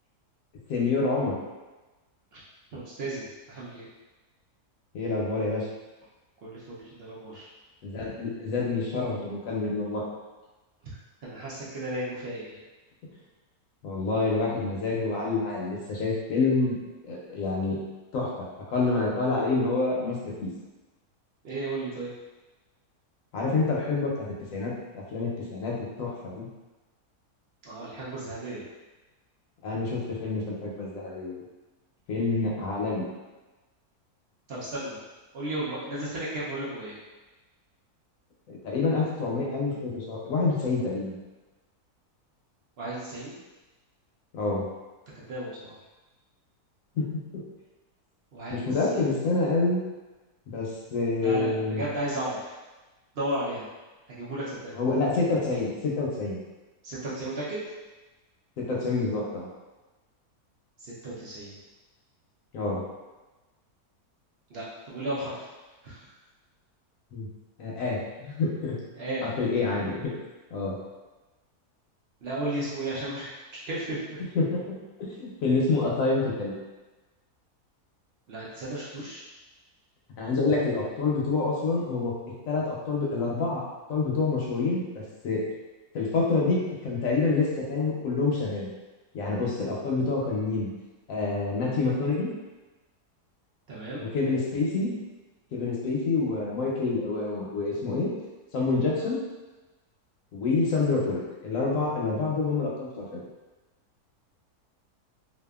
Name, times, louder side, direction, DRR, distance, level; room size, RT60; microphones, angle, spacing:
voice 1, 0.7-1.4 4.9-5.7 7.8-10.0 13.8-16.8 17.0-17.8 18.1-20.5 23.3-24.3 24.5-26.5 29.6-31.4 32.1-33.0 38.5-41.1 44.3-44.7 46.9-47.1 47.3-47.4 48.5-49.8 50.5-51.8 54.7-56.4 58.6-59.5 62.5-62.8 67.1-67.3 67.6-68.8 69.2-70.1 70.5-70.8 74.3-76.5 80.2-82.1 82.5-85.4 85.9-88.7 89.1-90.7 91.1-92.3 94.0-94.9 95.5-98.1 98.5-99.2 100.3-103.2, left 3 dB, 70° left, -4 dB, 1.0 m, -27 dB
voice 2, 2.7-3.9 6.4-7.5 11.2-12.6 21.4-22.1 27.6-28.6 34.5-35.0 35.3-37.0 42.8-43.4 45.3-45.7 48.3-48.6 51.2-52.5 53.1-53.7 54.2-54.8 56.8-57.7 60.8-61.6 64.5-65.5 65.8-66.1 69.0-69.3 72.2-74.2 78.3-79.2 93.7-94.0, right 1 dB, 60° right, -7 dB, 0.6 m, -34 dB
2.7 x 2.4 x 2.3 m, 1.2 s
omnidirectional pair, 1.6 m